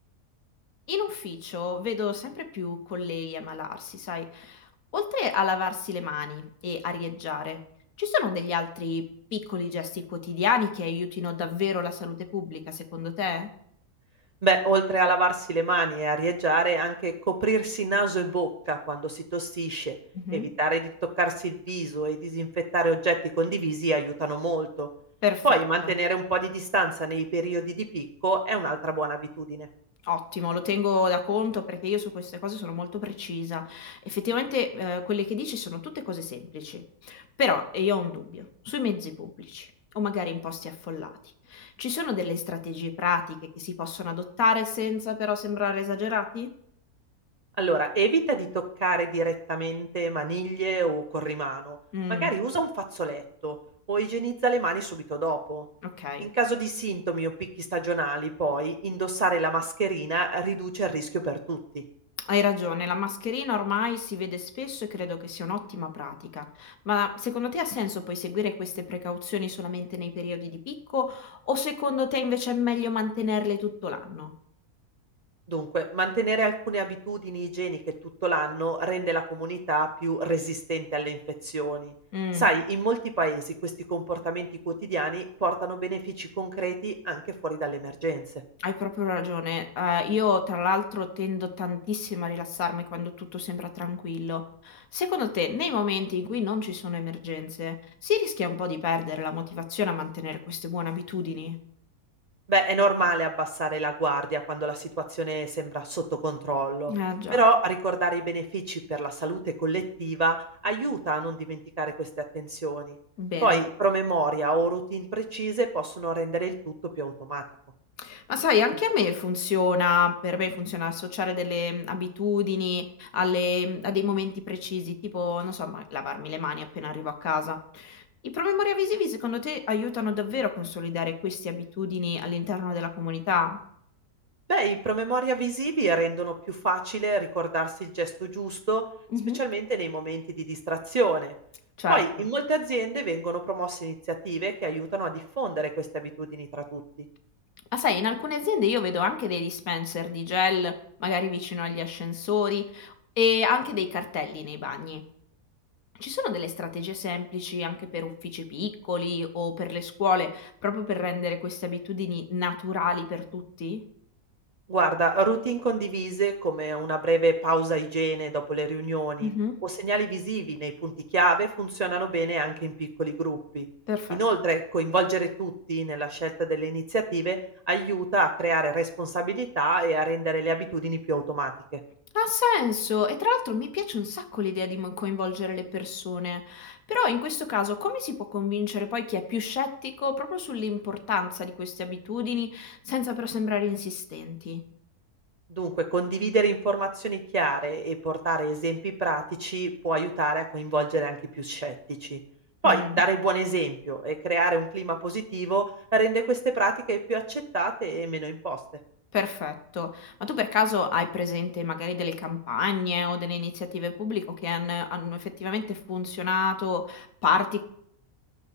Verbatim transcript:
In ufficio vedo sempre più colleghi ammalarsi, sai, oltre a lavarsi le mani e arieggiare, ci sono degli altri piccoli gesti quotidiani che aiutino davvero la salute pubblica, secondo te? Beh, oltre a lavarsi le mani e arieggiare, anche coprirsi naso e bocca quando si tossisce, Mhm. evitare di toccarsi il viso e disinfettare oggetti condivisi aiutano molto. Poi Perfetto, mantenere un po' di distanza nei periodi di picco è un'altra buona abitudine. ottimo, lo tengo da conto perché io su queste cose sono molto precisa. Effettivamente, eh, quelle che dici sono tutte cose semplici, però io ho un dubbio sui mezzi pubblici o magari in posti affollati. Ci sono delle strategie pratiche che si possono adottare senza però sembrare esagerati? Allora, evita di toccare direttamente maniglie o corrimano. Magari Mh, usa un fazzoletto o igienizza le mani subito dopo. In okay. caso di sintomi o picchi stagionali, poi, indossare la mascherina riduce il rischio per tutti. Hai ragione, la mascherina ormai si vede spesso e credo che sia un'ottima pratica. Ma secondo te ha senso poi seguire queste precauzioni solamente nei periodi di picco o secondo te invece è meglio mantenerle tutto l'anno? Dunque, mantenere alcune abitudini igieniche tutto l'anno rende la comunità più resistente alle infezioni. Mh, Sai, in molti paesi questi comportamenti quotidiani portano benefici concreti anche fuori dalle emergenze. hai proprio ragione. Eh, io tra l'altro tendo tantissimo a rilassarmi quando tutto sembra tranquillo. Secondo te, nei momenti in cui non ci sono emergenze, si rischia un po' di perdere la motivazione a mantenere queste buone abitudini? Beh, è normale abbassare la guardia quando la situazione sembra sotto controllo, Eh già. però ricordare i benefici per la salute collettiva aiuta a non dimenticare queste attenzioni. Bene. Poi promemoria o routine precise possono rendere il tutto più automatico. Ma sai, anche a me funziona per me funziona associare delle abitudini alle a dei momenti precisi, tipo, non so, ma lavarmi le mani appena arrivo a casa. I promemoria visivi secondo te aiutano davvero a consolidare queste abitudini all'interno della comunità? Beh, i promemoria visivi rendono più facile ricordarsi il gesto giusto, Mh-mh. specialmente nei momenti di distrazione. Poi Certo. in molte aziende vengono promosse iniziative che aiutano a diffondere queste abitudini tra tutti. Ma sai, in alcune aziende io vedo anche dei dispenser di gel, magari vicino agli ascensori, e anche dei cartelli nei bagni. Ci sono delle strategie semplici anche per uffici piccoli o per le scuole, proprio per rendere queste abitudini naturali per tutti? Guarda, routine condivise come una breve pausa igiene dopo le riunioni Mh-mh. o segnali visivi nei punti chiave funzionano bene anche in piccoli gruppi. Perfetto. Inoltre, coinvolgere tutti nella scelta delle iniziative aiuta a creare responsabilità e a rendere le abitudini più automatiche. Ha senso e tra l'altro mi piace un sacco l'idea di mo coinvolgere le persone, però in questo caso come si può convincere poi chi è più scettico proprio sull'importanza di queste abitudini senza però sembrare insistenti? Dunque, condividere informazioni chiare e portare esempi pratici può aiutare a coinvolgere anche i più scettici. Poi, Mh. dare il buon esempio e creare un clima positivo rende queste pratiche più accettate e meno imposte. Perfetto. Ma tu per caso hai presente magari delle campagne o delle iniziative pubbliche che han hanno effettivamente funzionato, parti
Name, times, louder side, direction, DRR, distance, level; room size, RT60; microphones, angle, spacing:
voice 1, 0.9-7.6 8.0-9.0 9.3-13.5 20.1-20.5 25.2-25.6 30.0-39.7 39.9-41.1 41.5-46.5 51.9-52.3 55.8-56.2 62.3-74.3 82.1-82.5 88.6-97.8 98.0-101.6 106.9-107.4 113.2-113.6 118.0-133.6 139.1-139.4 141.8-142.0 147.7-150.7 151.0-155.0 156.0-163.8 169.2-169.6 173.9-174.2 182.1-194.6 202.6-203.0 209.1-217.6, left 6 dB, 65° left, 9 dB, 1.3 m, -29 dB
voice 2, 14.4-19.9 20.3-20.9 21.2-24.9 25.4-29.7 47.6-51.8 52.1-53.6 53.9-55.6 56.2-57.3 57.6-61.8 75.5-77.8 78.2-81.9 82.3-88.2 102.5-106.9 107.3-113.0 113.4-117.4 134.5-138.8 139.3-141.3 141.9-146.8 164.7-169.3 169.6-173.7 174.1-181.5 195.5-201.7 202.0-202.2 202.6-208.6, right 2 dB, 60° right, 6 dB, 0.4 m, -27 dB
12.0 x 4.2 x 7.0 m, 0.67 s
omnidirectional pair, 1.6 m